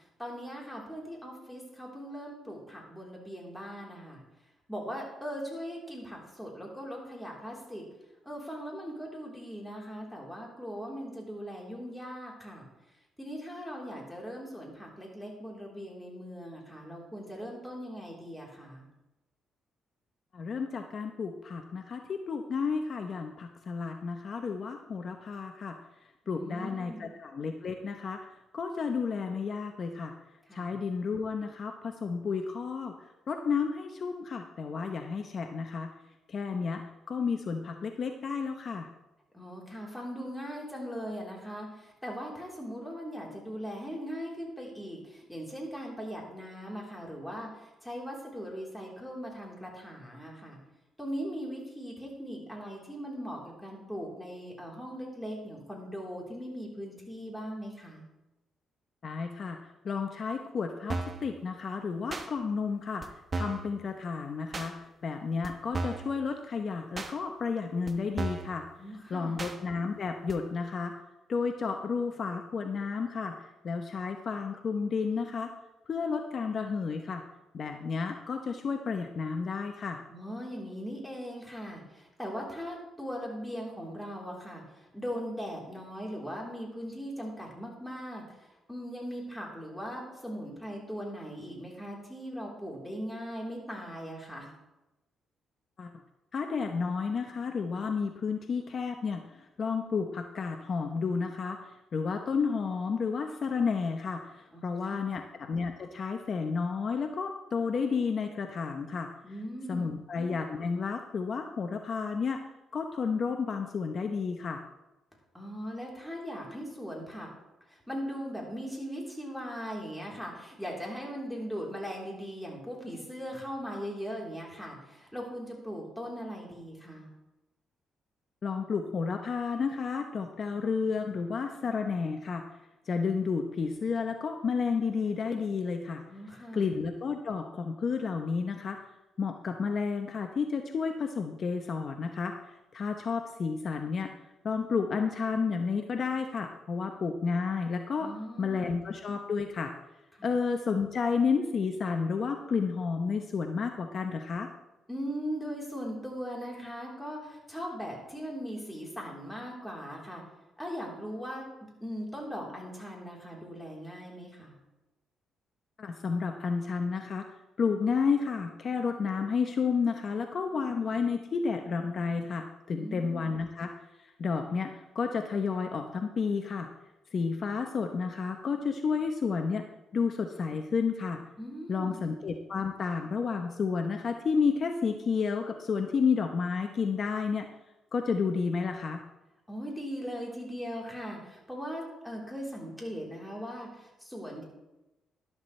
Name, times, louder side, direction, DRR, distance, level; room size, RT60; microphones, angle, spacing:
voice 1, 0.2-4.2 4.7-7.8 8.2-12.7 13.2-18.8 26.2-27.1 30.5-30.7 39.3-50.6 51.0-58.0 68.8-69.4 80.1-88.2 88.7-94.5 104.5-105.2 109.2-110.0 115.3-117.3 117.7-127.1 136.1-136.7 148.0-148.7 150.1-150.3 154.9-160.2 160.6-164.5 172.7-173.3 181.4-182.0 189.5-194.4, equal, 5° left, -2 dB, 3.8 m, -39 dB
voice 2, 20.3-25.7 26.3-28.2 28.5-30.1 30.5-32.9 33.3-35.9 36.3-38.9 59.0-59.6 59.8-68.7 69.1-70.9 71.3-75.5 75.9-77.2 77.5-80.0 95.8-95.9 96.3-99.2 99.6-101.6 101.9-109.1 109.7-112.5 112.7-114.6 128.4-132.4 132.9-136.0 136.5-138.8 139.2-142.4 142.7-144.1 144.4-148.1 148.4-149.7 150.2-154.5 165.8-167.2 167.6-173.7 174.2-176.7 177.1-179.6 179.9-181.2 181.7-187.5 187.9-189.0, left 5 dB, 50° left, 5 dB, 0.8 m, -31 dB
sound 1, 60.9-61.2 62.1-62.3 63.0-63.1 63.3-63.7 64.5-64.7 65.4-65.5 65.7-66.1 67.0-67.1 67.9-68.0 68.2-68.5 69.4-69.5 70.3-70.4, right 3 dB, 35° right, 1.1 m, -34 dB
12.0 x 12.0 x 3.3 m, 1.0 s
cardioid pair, 90°, 0 cm